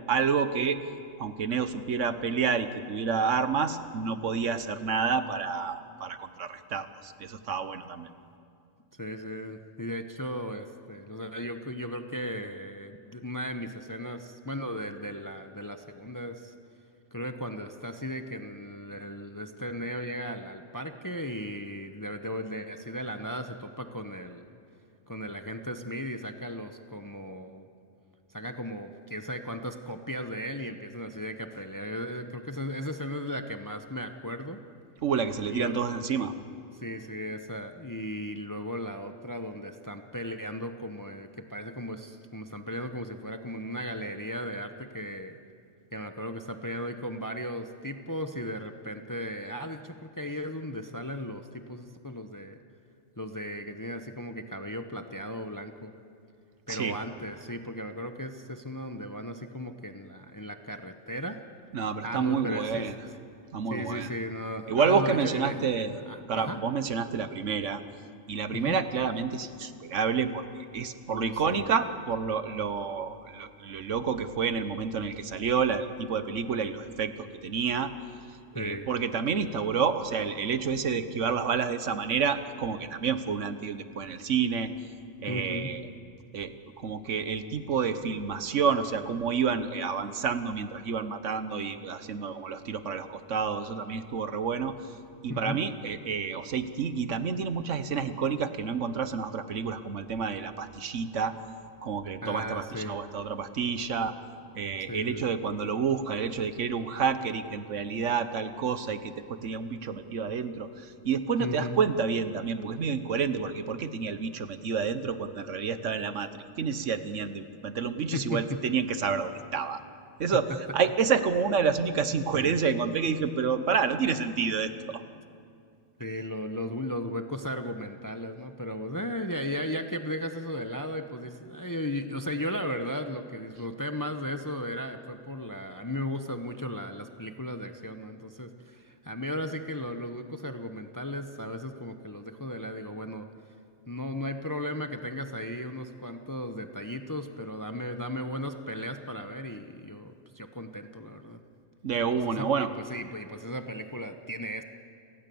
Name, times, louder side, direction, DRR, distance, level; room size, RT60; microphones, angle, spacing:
voice 1, 0.1-0.8 1.2-8.1 35.0-36.3 56.7-57.0 61.7-62.9 63.5-64.1 64.7-66.0 66.3-67.8 68.3-77.9 78.5-84.7 85.2-85.9 86.3-94.7 95.2-101.4 101.8-104.1 104.5-119.8 120.2-120.5 120.7-125.0 151.8-152.7, right 6 dB, 70° right, 11 dB, 1.4 m, -29 dB
voice 2, 8.9-16.5 17.1-24.5 25.1-27.7 28.3-34.6 35.5-35.7 36.7-45.4 45.9-52.6 53.2-55.9 56.7-61.4 62.0-62.9 63.7-66.6 68.5-68.8 71.1-71.7 78.5-78.9 85.3-85.7 95.3-95.6 102.2-103.0 104.9-105.3 111.4-111.8 118.1-118.6 122.3-122.6 126.0-143.3 143.9-151.4 152.2-154.6, equal, 20° left, 7 dB, 0.7 m, -36 dB
29.5 x 18.5 x 7.0 m, 2.4 s
omnidirectional pair, 1.3 m